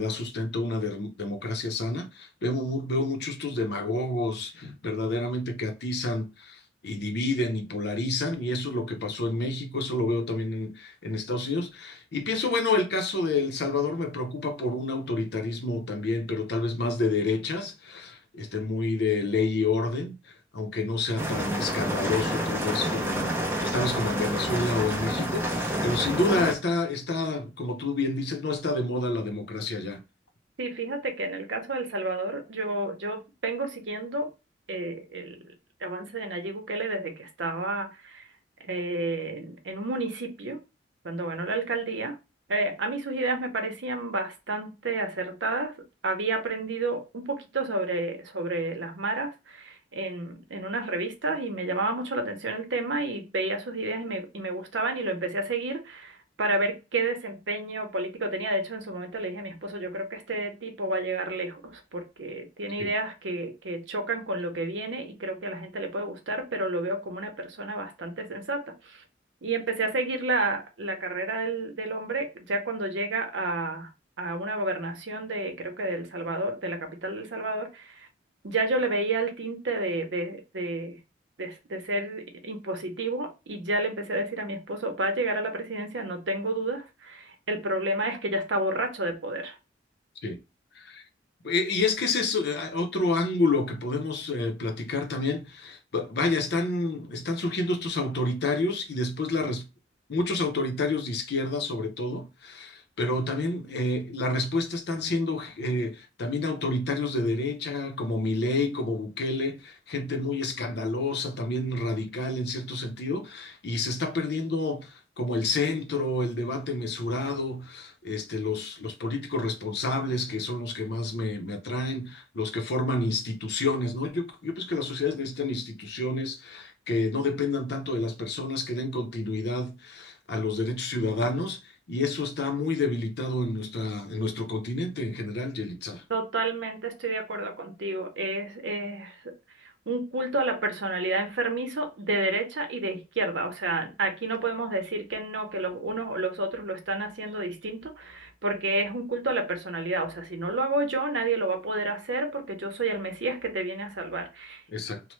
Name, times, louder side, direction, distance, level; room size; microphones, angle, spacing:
voice 1, 0.0-23.3 23.6-30.0 62.8-62.9 90.2-90.4 90.7-91.0 91.4-99.7 100.1-136.0 154.7-155.0, left 2 dB, 65° left, 0.6 m, -29 dB
sound 1, 21.2-26.5, right 1 dB, 15° right, 0.5 m, -29 dB
voice 2, 30.6-34.3 34.7-35.4 35.8-38.3 38.6-40.6 41.0-42.1 42.5-45.8 46.0-69.0 69.4-73.9 74.2-78.1 78.4-81.0 81.4-89.6 136.1-139.2 139.6-154.6, right 2 dB, 80° right, 0.7 m, -30 dB
3.1 x 2.1 x 3.0 m
head